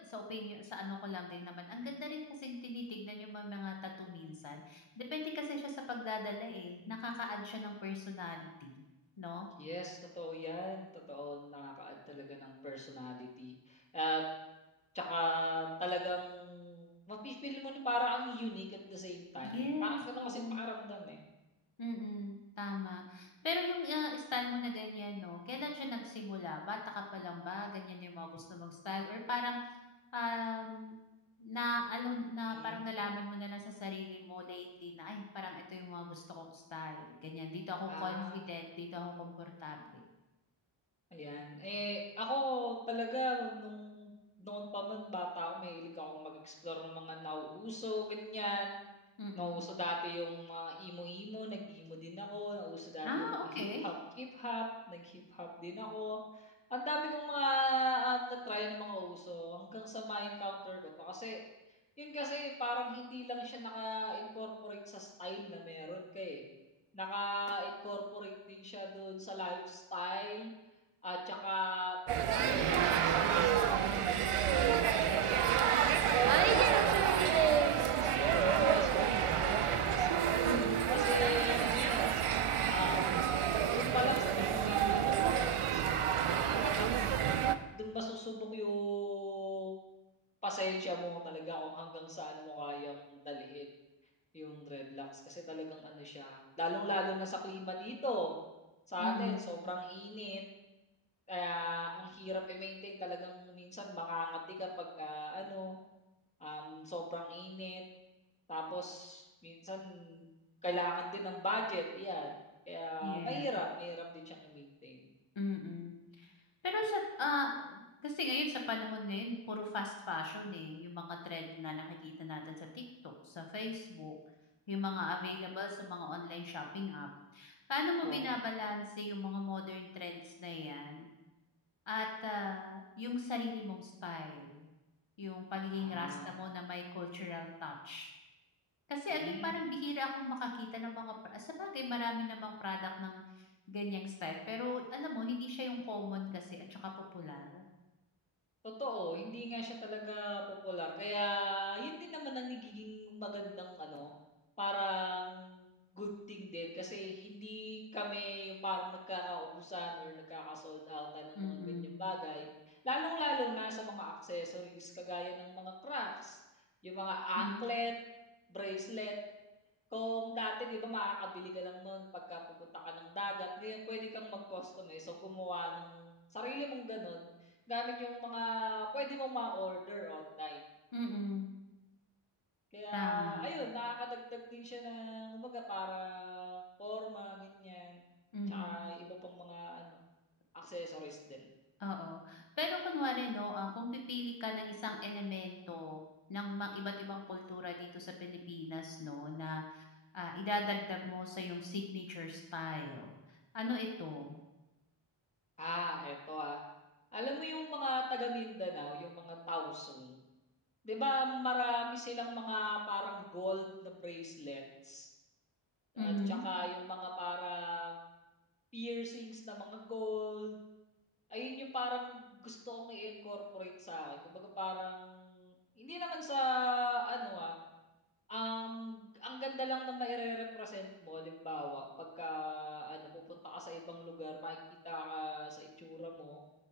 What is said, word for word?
Sa opinyo sa ano ko lang din naman, ang ganda rin kasing tinitignan yung mga tattoo minsan. Depende kasi siya sa pagdadala, eh, nakaka-add siya ng personality, 'no? Yes, totoo 'yan. Totoo, nakaka-add talaga ng personality at tsaka talagang mafi-feel mo na parang ang unique at the same time. Parang Yes, gano'n kasing oo. pakiramdam, eh. Mm, tama. Pero yung, ah, style mo na ganyan 'no, kailan siya nagsimula? Bata ka pa lang ba ganyan yung mga gusto mong style or parang, um, na ano na parang Mm. nalaman mo na lang sa sarili mo lately na, "Ay parang ito yung mga gusto kong style, ganyan. Dito ako Ah. confident, dito ako komportable." Ayan. Eh, ako talaga nung noon pa man bata ako mahilig akong mag-explore ng mga nauuso, ganyan. Mm. Nauuso dati yung mga emo-emo, nag-emo din ako. Nauso dati yung Ah, mga hip-hop, okey. hip-hop, nag-hip-hop din ako. Ang dami kong mga, um, na-try na mga uso hanggang sa ma-encounter ko 'to. Kasi yun kasi parang hindi lang siya naka-incorporate sa style na meron ka, eh. Naka-incorporate din siya dun sa lifestyle at tsaka Yes, ganyan. Kasi minsan, um, dun pa lang sa emo-emo mo dun dun masusubok yung pasensya mo talaga kung hanggang saan mo kayang dalhin yung dreadlocks. Kasi talagang ano siya, lalong-lalo na sa klima dito sa atin Mm. sobrang init. Kaya ang hirap i-maintain talagang minsan mangangati ka pagka ano, um, sobrang init. Tapos minsan kailangan din ng budget, 'yan. Kaya Yes. mahirap, mahirap din siyang i-maintain. Mm. Pero sa ah, kasi ngayon sa panahon ngayon puro fast fashion, eh, yung mga trend na nakikita natin sa TikTok, sa Facebook, yung mga available sa mga online shopping app. Paano mo Oo. binabalanse yung mga modern trends na 'yan at, ah, yung sarili mong style? Yung pagiging rasta Ah. mo na may cultural touch? Kasi ano, eh, Hmm. parang bihira akong makakita ng mga pra sabagay marami namang product ng ganyang style, pero alam mo hindi siya yung common kasi at saka popular. Totoo, hindi nga siya talaga popular kaya yun din naman ang nagiging magandang ano, parang good thing din kasi hindi kami yung parang nagkakaubusan or nagkaka-sold out-an ng mga ganyang Mm. bagay. Lalong-lalo na sa mga accessories kagaya ng mga crafts, yung mga Mm. anklet, bracelet. Kung dati 'di ba makakabili ka lang nun pagka pupunta ka ng dagat, ngayon puwede kang mag-customize o gumawa ng sarili mong gano'n gamit yung mga puwede mong ma-order online. Mm. Kaya Tama. ayun, nakakadagdag din siya ng kumbaga parang porma, ganyan. Mm. Tsaka iba pang mga ano, accessories din. Oo. Pero kunwari 'no, ah, kung pipili ka ng isang elemento ng ma iba't ibang kultura dito sa Pilipinas 'no, na, ah, idadagdag mo sa iyong signature style, ano ito? Ah, eto, ah. Alam mo yung mga taga Mindanao, yung mga Tausong, 'di ba marami silang mga parang gold na bracelets at Mhm. tsaka yung mga parang piercings na mga gold. Ayun yung parang gusto kong i-incorporate sa'kin. Kumbaga parang hindi naman sa ano, ah, um, ang ganda lang na maire-represent mo halimbawa pagka ano pupunta ka sa ibang lugar makikita ka sa itsura mo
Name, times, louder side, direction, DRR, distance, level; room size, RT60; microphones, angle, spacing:
voice 1, 0.1-8.7 9.2-9.5 19.4-20.6 21.8-29.6 30.1-31.0 31.4-40.0 49.2-49.6 53.0-53.9 80.4-80.8 99.0-99.5 113.0-113.5 115.4-116.3 116.6-124.1 124.7-127.1 127.3-131.1 131.9-134.7 135.2-138.1 138.9-147.6 161.4-162.0 167.4-167.6 180.9-181.5 182.9-183.4 188.3-188.8 191.8-196.0 196.3-199.8 200.1-204.3 216.0-216.4, left 3 dB, 65° left, 3 dB, 1.1 m, -40 dB
voice 2, 9.6-14.2 14.9-21.2 32.5-32.9 37.9-38.4 41.1-44.1 44.4-48.8 49.3-61.4 62.0-66.4 66.9-70.5 71.0-72.0 72.3-75.7 76.0-80.2 80.9-82.1 82.7-86.1 86.5-89.8 90.4-93.7 94.3-98.3 98.9-100.4 101.3-105.8 106.4-107.8 108.5-110.3 110.6-112.3 112.7-115.1 128.0-128.2 135.7-136.3 139.1-139.5 148.8-154.1 154.6-155.7 155.9-166.4 166.8-167.9 168.5-169.1 169.9-172.4 172.8-177.3 177.7-180.6 182.7-188.0 188.5-190.0 190.5-191.5 205.6-206.6 207.1-210.1 210.8-215.1 215.9-218.0 218.7-220.6 221.3-227.5 228.3-234.6 234.8-236.4, left 1 dB, 15° left, 0 dB, 1.7 m, -39 dB
sound 1, 72.1-87.6, right 9 dB, 85° right, 0.6 m, -29 dB
10.0 x 5.4 x 4.4 m, 1.0 s
wide cardioid pair, 55°, 50 cm